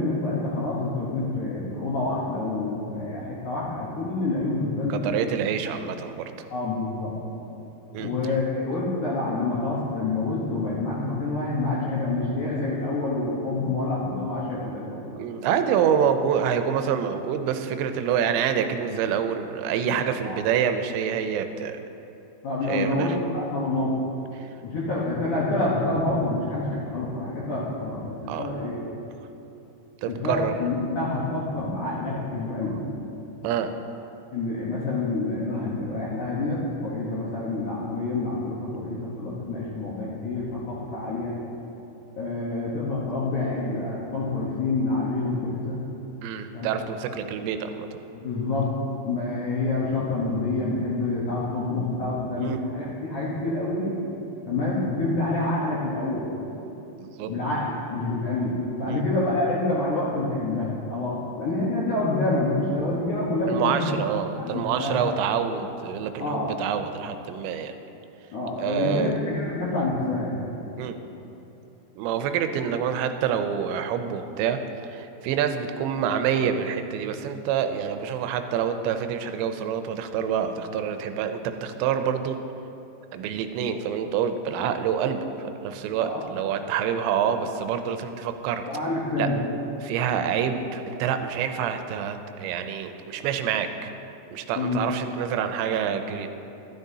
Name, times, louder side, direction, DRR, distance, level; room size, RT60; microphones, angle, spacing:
voice 1, 0.0-5.1 6.5-7.1 8.0-15.0 20.2-20.4 22.4-23.9 24.6-28.7 30.1-32.8 34.3-41.3 42.2-45.8 46.5-46.8 48.1-48.7 49.0-53.9 54.4-56.3 57.3-63.9 64.3-65.1 66.2-66.6 68.3-70.4 86.0-86.2 88.7-89.4 94.6-94.8, left 2 dB, 70° left, -7 dB, 1.9 m, -27 dB
voice 2, 4.9-6.5 7.9-8.1 15.1-21.8 22.7-23.1 28.3-28.4 30.0-30.5 33.4-33.7 46.2-48.0 52.4-52.6 57.0-57.3 58.9-59.0 63.5-67.8 68.6-69.1 70.8-71.0 72.0-74.6 74.9-82.4 83.1-88.6 89.2-89.3 89.8-93.9 94.3-96.3, right 8 dB, 85° right, 8 dB, 2.9 m, -27 dB
13.0 x 12.0 x 2.8 m, 3.0 s
omnidirectional pair, 5.1 m